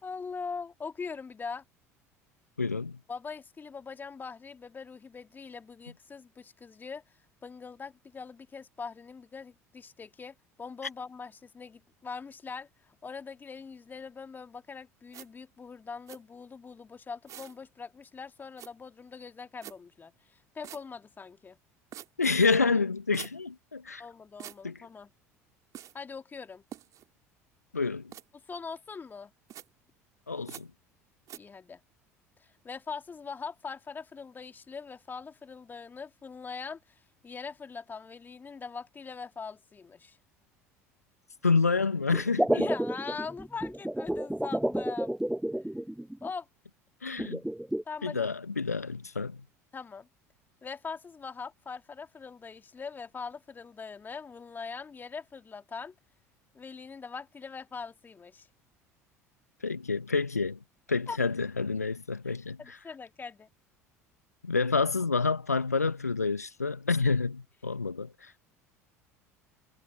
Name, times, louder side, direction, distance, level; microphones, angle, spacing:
voice 1, 0.0-1.6 3.1-7.0 7.4-12.7 13.0-20.1 20.5-21.6 24.0-25.1 25.9-26.6 28.5-29.3 31.3-31.8 32.6-36.8 37.2-40.2 42.5-45.1 46.2-46.5 47.9-48.3 49.7-50.1 50.6-55.9 56.5-58.5 61.1-61.2 62.3-63.5, left 5 dB, 25° left, 2.3 m, -42 dB
voice 2, 2.6-3.0 22.2-24.0 24.6-24.9 27.7-28.1 30.3-30.7 41.4-42.7 47.0-47.4 48.0-49.4 59.6-60.6 60.9-62.8 64.4-68.3, left 4 dB, 85° left, 1.1 m, -28 dB
sound 1, 15.1-15.3 16.1-16.2 17.3-17.6 18.6-18.7 19.6-19.8 20.6-20.8 21.9-22.1 23.1-23.3 24.4-24.6 25.7-25.9 26.7-27.0 28.1-28.2 29.5-29.7 30.5-30.6 31.3-31.4, right 11 dB, 45° right, 3.3 m, -44 dB
sound 2, 42.1-46.3 47.2-47.8, right 1 dB, 5° right, 0.9 m, -30 dB
figure-of-eight pair, 65°, 8 cm